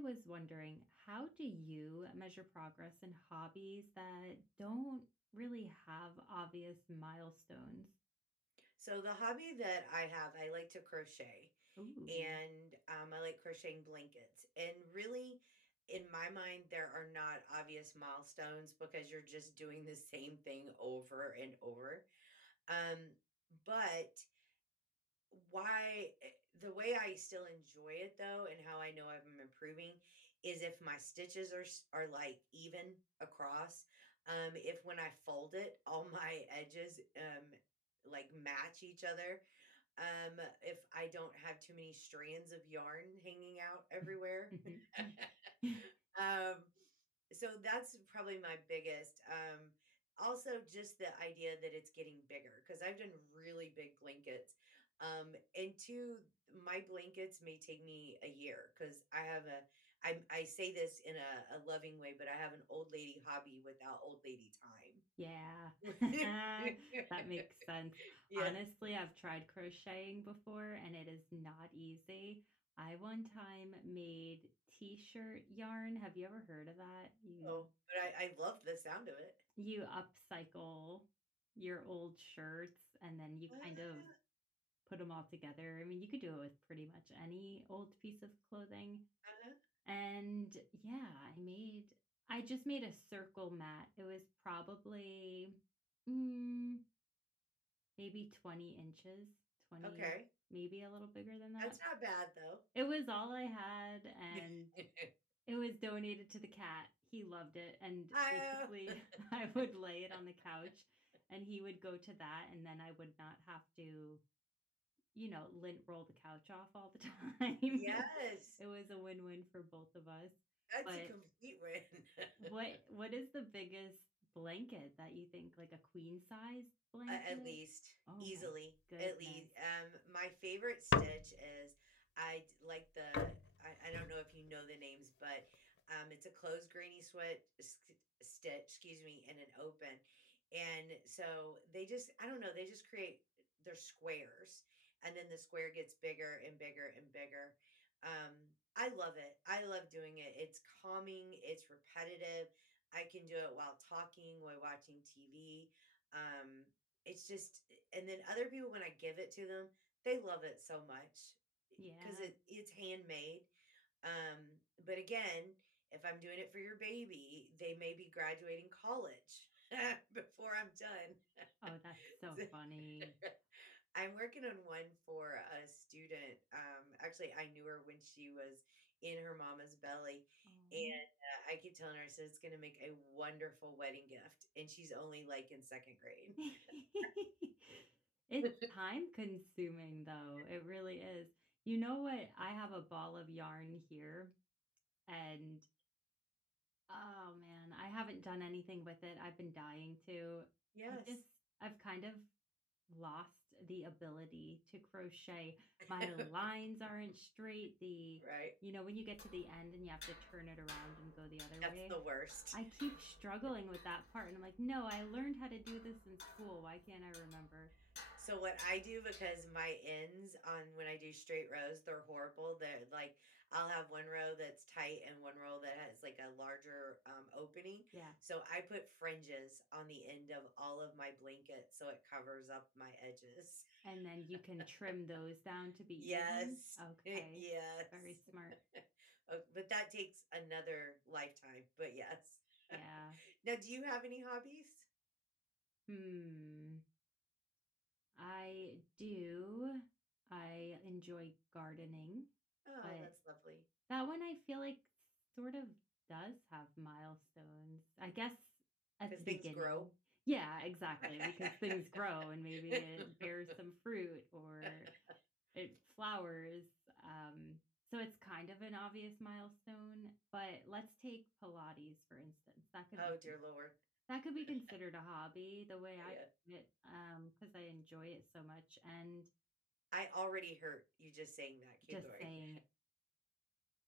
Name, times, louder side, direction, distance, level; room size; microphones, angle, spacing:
voice 1, 0.0-5.0 5.3-7.9 11.8-12.4 44.0-44.1 44.5-45.1 45.6-45.8 65.2-67.4 67.7-72.4 72.8-74.4 74.7-77.7 79.6-81.0 81.6-82.7 83.0-84.0 84.9-89.0 89.9-91.9 92.3-95.6 96.1-96.8 98.0-99.3 99.7-100.1 100.5-101.8 102.7-104.7 105.5-108.4 108.7-114.2 115.2-118.3 118.6-120.3 120.9-121.1 122.4-124.0 124.4-127.6 128.1-128.5 128.9-129.4 161.8-162.3 171.6-172.0 172.2-173.1 180.5-181.0 186.4-187.3 187.6-187.9 188.3-188.4 188.7-191.3 191.7-194.3 195.1-195.6 196.9-200.5 200.9-201.2 201.6-202.2 202.9-208.2 208.6-212.0 212.5-217.7 227.9-228.2 233.8-237.4 237.9-238.5 242.7-243.2 245.9-246.8 248.2-249.9 250.3-252.3 252.8-253.1 253.9-254.8 255.4-255.7 256.1-258.5 259.0-259.9 260.3-264.9 265.5-266.7 267.0-267.6 267.9-272.3 272.7-273.3 274.1-276.1 276.5-279.2 281.9-282.6, equal, 5° right, 0.6 m, -50 dB
voice 2, 8.8-11.8 12.1-23.1 23.7-24.2 25.3-37.6 38.0-44.5 44.9-45.3 45.7-45.9 46.1-46.7 47.3-49.7 50.2-65.0 65.8-66.3 66.6-67.0 68.0-68.5 77.4-79.3 83.5-84.1 89.2-89.5 99.8-100.2 101.6-102.6 104.3-104.5 104.7-105.1 108.1-109.0 117.8-118.4 120.7-122.5 127.1-127.9 128.2-128.7 129.0-137.8 138.2-143.2 143.6-148.5 148.7-152.5 152.9-156.7 157.1-159.7 160.0-161.3 162.0-163.4 163.7-165.5 165.9-171.4 171.9-172.5 172.8-184.3 184.5-186.6 188.4-188.5 200.7-201.0 205.8-206.1 208.2-208.5 211.6-212.5 218.2-234.0 236.0-236.5 237.0-237.9 239.0-242.2 242.5-242.9 243.1-244.7 252.7-253.6 259.3-259.8 261.0-261.6 262.5-263.0 264.6-265.2 272.9-273.7 276.0-276.3 279.9-282.6, right 2 dB, 50° right, 1.1 m, -48 dB
sound 1, 130.9-131.6 132.8-132.9 133.1-134.6 135.4-135.8, left 5 dB, 85° left, 0.5 m, -40 dB
banging pipes, 209.0-219.7, left 2 dB, 40° left, 2.1 m, -59 dB
6.0 x 2.5 x 3.2 m
head